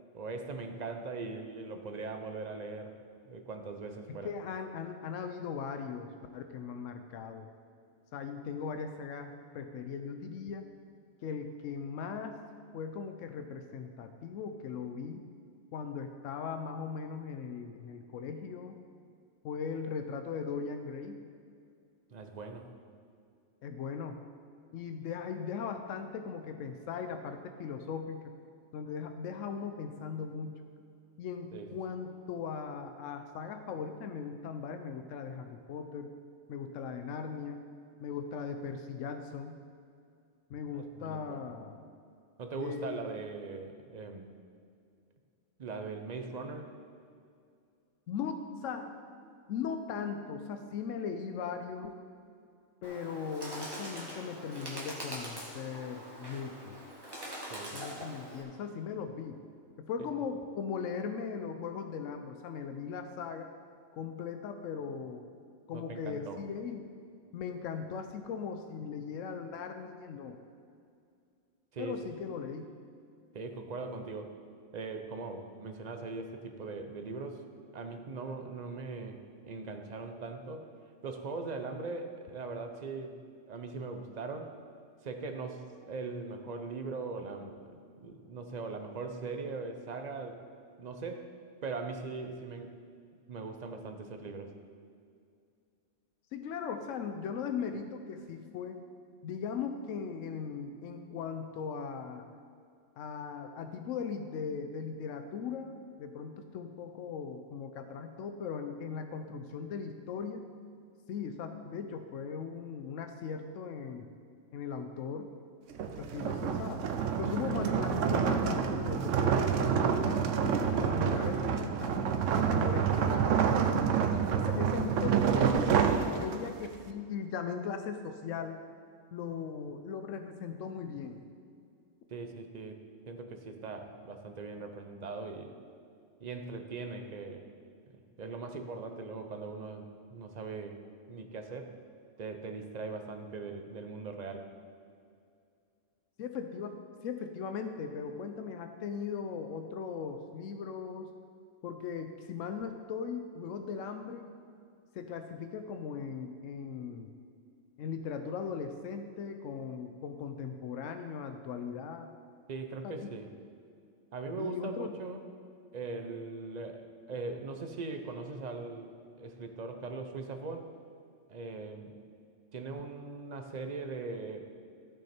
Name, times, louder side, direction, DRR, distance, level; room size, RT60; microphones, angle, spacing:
voice 1, 0.1-3.0 3.3-4.3 22.1-22.7 31.5-31.7 40.7-41.5 42.4-44.3 45.6-46.7 57.5-57.8 65.7-66.4 71.7-72.0 73.3-74.4 74.7-77.4 77.7-80.7 81.0-83.2 83.5-84.5 85.0-87.6 88.0-90.4 90.8-91.3 91.6-92.8 93.3-94.5 132.1-132.7 133.1-135.5 136.2-137.4 138.2-139.8 140.1-140.8 141.1-141.8 142.2-144.5 162.5-163.3 164.1-165.2 165.7-170.7 171.3-172.0 172.5-174.5, right 4 dB, 40° right, 6 dB, 0.7 m, -40 dB
voice 2, 4.1-7.5 8.1-10.6 11.2-12.4 12.7-15.2 15.7-18.8 19.4-21.2 23.6-24.2 24.7-28.3 28.7-30.6 31.2-36.1 36.5-37.7 38.0-39.6 40.5-41.8 42.6-43.0 48.1-48.9 49.5-51.9 52.8-56.8 57.7-59.4 59.8-63.5 63.9-65.2 65.7-66.8 67.3-70.4 71.8-72.7 96.3-98.8 99.2-102.3 103.0-110.5 111.1-114.1 114.5-115.3 116.0-116.9 117.2-122.1 122.4-123.9 124.3-125.8 126.2-128.6 129.1-131.2 146.2-151.1 151.6-154.3 154.9-157.1 157.8-162.2 162.8-163.1 164.4-164.9, left 6 dB, 90° left, 7 dB, 1.0 m, -39 dB
Bird, 52.8-58.4, equal, 20° right, 1.5 m, -43 dB
sound 1, 115.7-126.7, right 7 dB, 85° right, 1.0 m, -28 dB
14.5 x 6.3 x 4.3 m, 2.4 s
omnidirectional pair, 1.3 m